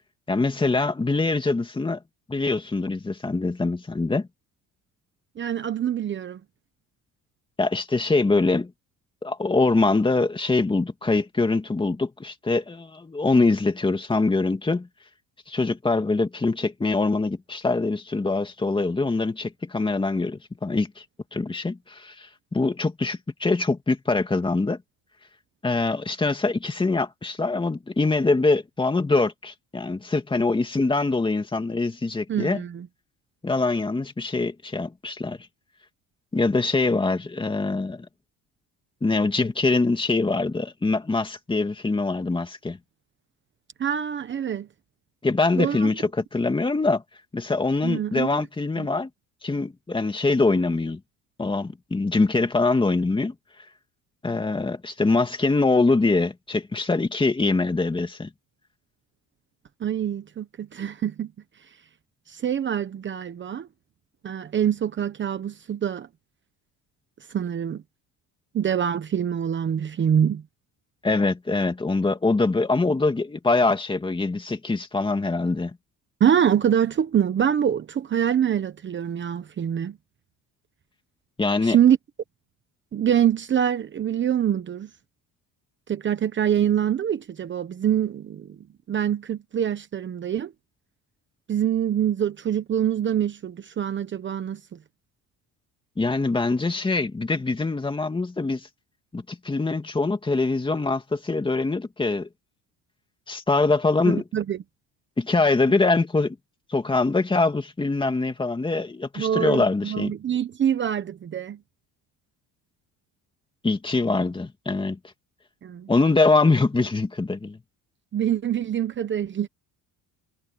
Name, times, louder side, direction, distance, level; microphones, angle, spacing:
voice 1, 0.3-2.0 2.3-4.3 7.6-8.7 9.2-14.9 15.5-21.0 21.3-24.8 25.6-32.6 33.4-35.4 36.3-38.1 39.0-42.8 45.2-47.0 47.3-49.1 49.4-51.0 51.4-53.3 54.2-58.3 71.0-75.7 81.4-81.8 96.0-98.7 99.1-102.3 103.3-104.2 105.2-106.4 106.7-110.1 113.6-115.0 115.9-117.6, left 3 dB, 15° left, 2.5 m, -23 dB
voice 2, 5.4-6.4 32.3-32.9 43.8-44.7 45.6-45.9 47.8-48.4 48.8-48.9 59.8-61.3 62.3-63.7 64.2-66.1 67.3-67.8 68.5-70.4 76.2-80.0 81.6-82.0 82.9-84.9 85.9-90.5 91.5-94.8 104.0-104.6 109.2-111.6 115.6-115.9 118.1-119.5, right 9 dB, 35° right, 1.0 m, -25 dB
cardioid pair, 135°, 34 cm